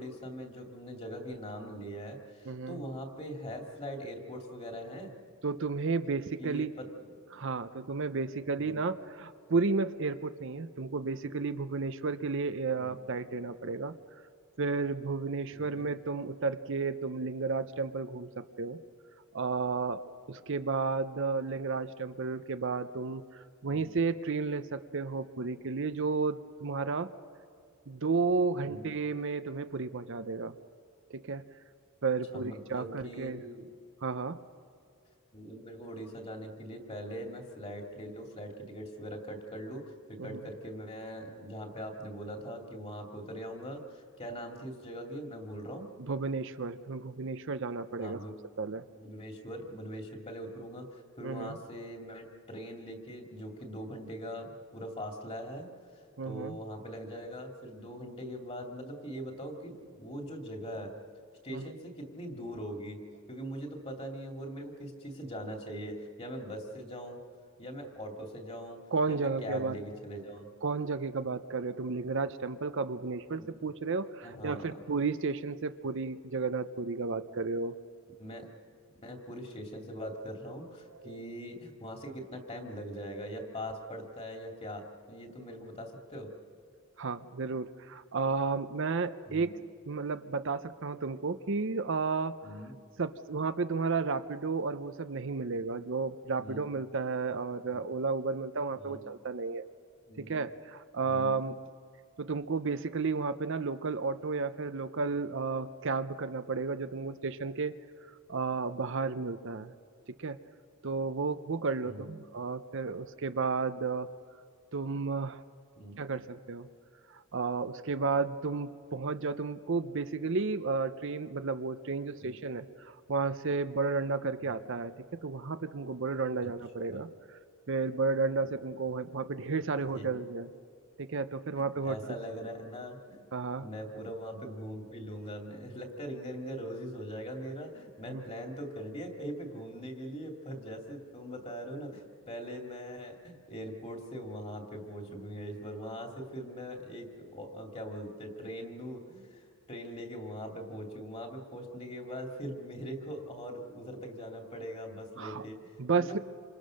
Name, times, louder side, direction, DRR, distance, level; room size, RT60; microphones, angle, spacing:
voice 1, 0.0-5.1 6.4-6.9 7.3-7.4 8.6-8.8 9.5-9.6 12.7-12.9 15.5-15.9 28.6-28.9 32.3-33.7 35.3-45.8 48.0-48.3 48.7-55.7 55.9-60.9 61.4-63.0 63.3-67.2 67.6-68.8 69.1-70.5 73.4-73.5 74.2-74.8 78.2-78.5 79.0-86.3 89.3-89.5 92.4-92.7 96.4-96.6 97.7-97.8 98.7-99.0 100.1-100.3 101.0-101.3 111.8-112.1 115.8-116.0 122.2-122.4 124.4-124.6 126.4-126.5 126.8-127.0 128.4-128.5 129.8-130.1 131.5-133.2 133.6-156.2, equal, 30° left, 3 dB, 2.7 m, -42 dB
voice 2, 2.5-2.8 5.4-6.7 7.3-13.9 14.6-18.8 19.3-27.1 27.9-30.5 31.1-31.4 32.0-33.4 34.0-34.4 40.2-40.4 46.0-48.2 48.6-48.8 51.2-51.6 56.2-56.6 61.5-61.6 68.9-69.7 70.6-77.7 81.0-81.2 87.0-89.5 89.9-92.3 93.0-99.7 100.2-101.6 102.2-107.7 108.3-109.7 110.2-110.4 110.8-114.1 114.7-115.4 116.0-116.7 117.3-124.9 125.2-127.1 127.7-130.5 131.0-132.0 133.3-133.7 138.1-138.2 155.2-155.5 155.8-156.2, right 4 dB, 65° right, 11 dB, 0.7 m, -32 dB
27.5 x 26.5 x 6.5 m, 2.3 s
head